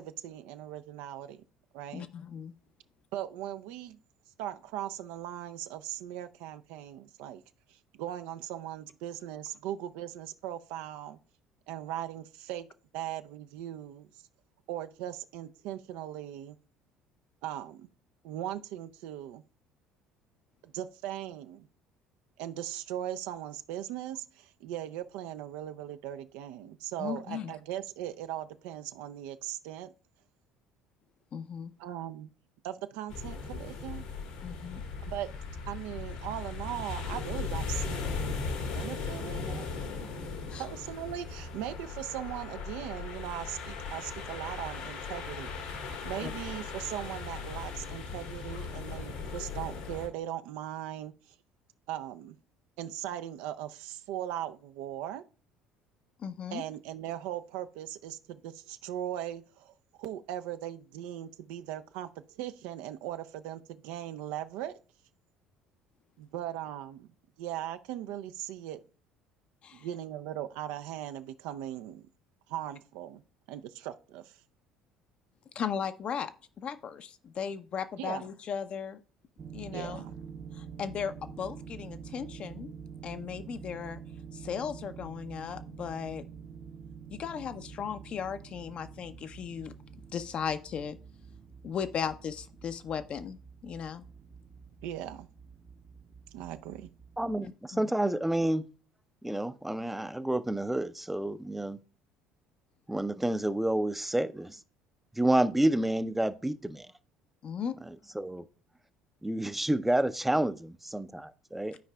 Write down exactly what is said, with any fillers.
and originality, right? Mm-hmm. But when we start crossing the lines of smear campaigns, like going on someone's business, Google business profile and writing fake bad reviews, or just intentionally um, wanting to defame and destroy someone's business, yeah, you're playing a really, really dirty game. So mm-hmm. I, I guess it, it all depends on the extent mm-hmm. um, of the content collision. Mm-hmm. But I mean, all in all, I really don't see anything personally. Maybe for someone, again, you know, I speak I speak a lot on integrity. Maybe for someone that lacks integrity and they just don't care, they don't mind um, inciting a, a full-out war, mm-hmm. and and their whole purpose is to destroy whoever they deem to be their competition in order for them to gain leverage. But um, yeah, I can really see it getting a little out of hand and becoming harmful and destructive. Kind of like rap rappers. They rap about yeah. each other, you know, yeah. and they're both getting attention, and maybe their sales are going up, but you got to have a strong P R team, I think, if you decide to whip out this this weapon, you know. Yeah, I agree. I mean, sometimes, I mean, you know, I mean, I grew up in the hood, so, you know, one of the things that we always said is, if you want to be the man, you got to beat the man, mm-hmm. right? So you you got to challenge him sometimes, right?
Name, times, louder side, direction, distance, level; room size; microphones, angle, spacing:
voice 1, 0.0-1.4 1.7-2.1 3.1-4.0 4.4-7.4 7.7-11.2 11.7-12.7 12.9-14.1 14.7-16.6 17.4-17.9 18.2-19.4 20.6-21.7 22.4-29.9 31.8-32.3 32.6-34.1 35.0-35.3 35.7-38.4 38.7-39.7 40.6-45.7 46.0-51.3 51.9-52.4 52.8-55.2 56.5-64.7 66.2-67.1 67.4-68.8 69.7-72.1 72.5-73.2 73.5-74.4 78.0-78.3 79.7-80.1 94.8-95.3 96.3-96.9, right 12 dB, 70° right, 0.4 m, -39 dB
voice 2, 1.9-2.5 27.0-27.5 31.3-31.7 34.4-34.8 40.5-40.6 46.2-46.3 56.2-56.6 69.6-69.9 75.5-76.3 76.6-79.0 79.5-80.0 80.5-82.7 83.0-84.0 84.3-86.2 87.1-89.7 90.1-91.0 91.6-94.0 97.4-97.8 107.4-107.8, left 7 dB, 45° left, 0.6 m, -36 dB
sound 1, 33.1-50.1, left 4 dB, 75° left, 1.5 m, -38 dB
sound 2, 79.4-97.5, right 6 dB, 40° right, 0.8 m, -47 dB
voice 3, 97.2-98.7 99.2-101.8 102.9-104.6 105.2-106.9 108.1-108.4 109.2-111.8, right 1 dB, 5° right, 0.5 m, -29 dB
12.5 x 4.7 x 2.3 m
hypercardioid pair, 60°, 2 cm